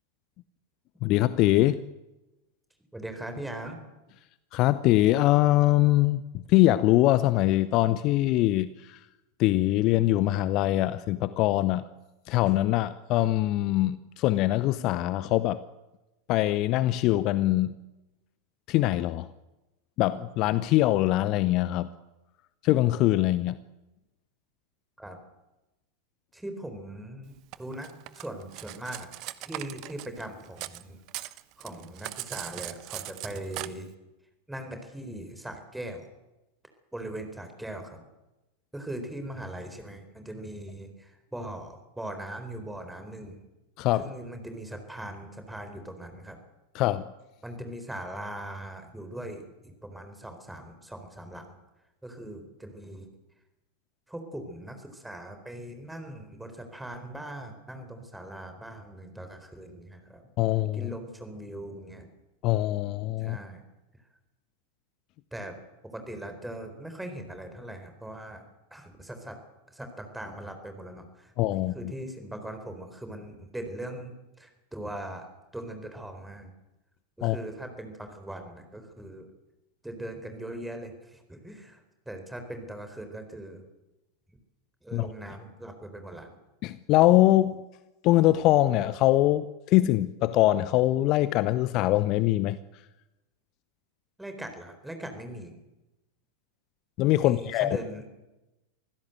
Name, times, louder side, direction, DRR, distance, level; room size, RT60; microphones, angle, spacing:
voice 1, 1.0-1.8 4.5-9.0 9.4-11.9 12.3-15.6 16.3-17.7 18.7-19.3 20.0-21.9 22.6-23.6 43.8-44.1 46.7-47.1 60.4-60.9 62.4-63.4 71.4-71.9 77.2-77.4 84.9-85.1 86.6-87.6 88.0-92.6 97.0-97.8, left 15 dB, 40° left, 16 dB, 0.8 m, -23 dB
voice 2, 2.9-3.8 25.0-25.2 26.3-31.3 31.6-33.9 34.5-36.1 36.9-38.1 38.7-43.4 44.0-46.4 47.4-51.5 52.0-53.1 54.1-60.3 60.7-62.1 63.2-63.6 65.3-65.6 65.8-69.4 69.7-71.3 71.7-75.3 75.5-76.5 77.2-79.3 79.8-83.6 84.8-86.3 94.2-95.6 97.2-98.0, right 1 dB, 5° right, 6 dB, 4.1 m, -40 dB
Cutlery silverware, 27.5-30.8 31.1-33.7, right 18 dB, 40° right, 1.0 m, -39 dB
25.0 x 16.0 x 8.0 m, 1.0 s
figure-of-eight pair, 90°, 0 cm